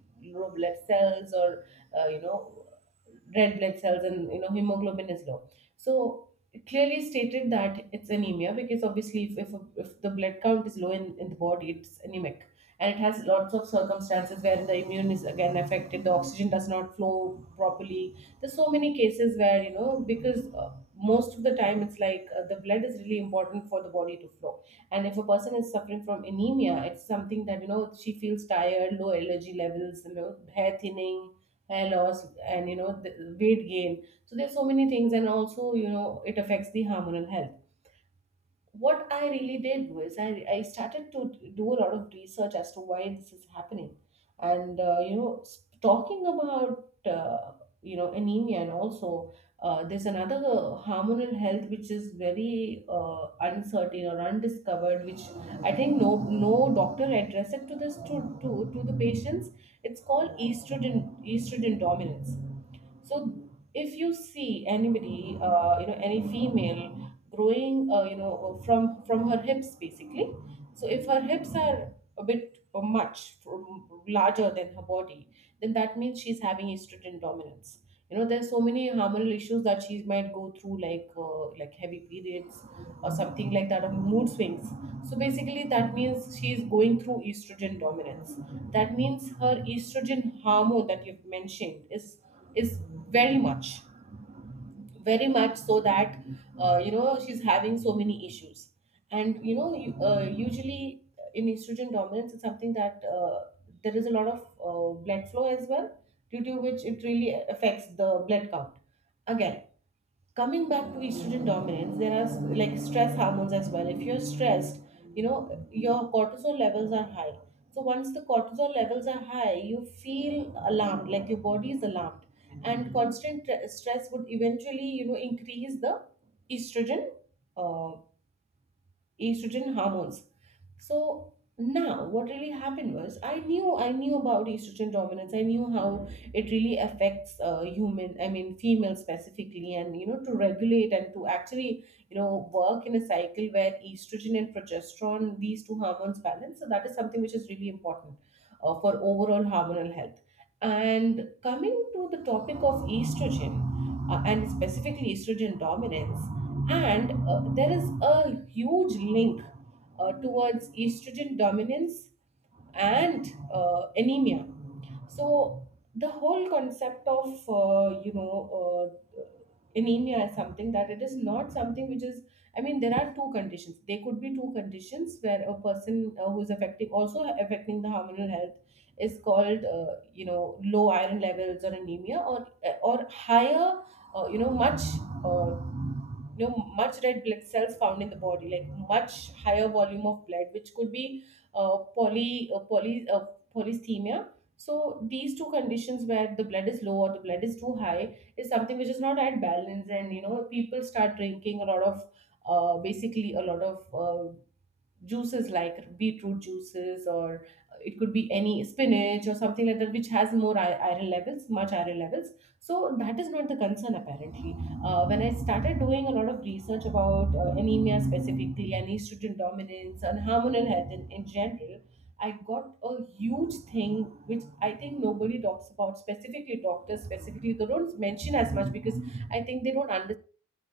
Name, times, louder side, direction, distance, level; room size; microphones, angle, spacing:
voice 1, 0.2-1.6 1.9-2.6 3.3-5.4 5.9-6.2 6.7-12.4 12.8-24.6 24.9-31.3 31.7-37.6 38.7-43.2 43.5-43.9 44.4-45.6 45.8-47.6 47.8-49.3 49.6-59.5 59.8-62.8 63.0-72.5 72.7-75.2 75.6-77.6 78.1-92.0 92.5-98.6 99.1-103.5 103.8-106.0 106.3-108.7 109.3-109.7 110.4-117.4 117.8-122.2 122.5-126.0 126.5-127.2 127.6-128.0 129.2-130.2 130.9-131.3 131.6-141.8 142.1-148.2 148.6-150.1 150.6-159.6 159.9-162.0 162.7-165.7 165.9-169.3 169.7-172.2 172.5-178.5 179.0-191.2 191.5-194.3 194.7-202.1 202.4-204.4 205.0-212.3 212.7-221.8 222.2-230.2, right 3 dB, 30° right, 0.4 m, -29 dB
14.5 x 8.0 x 2.5 m
head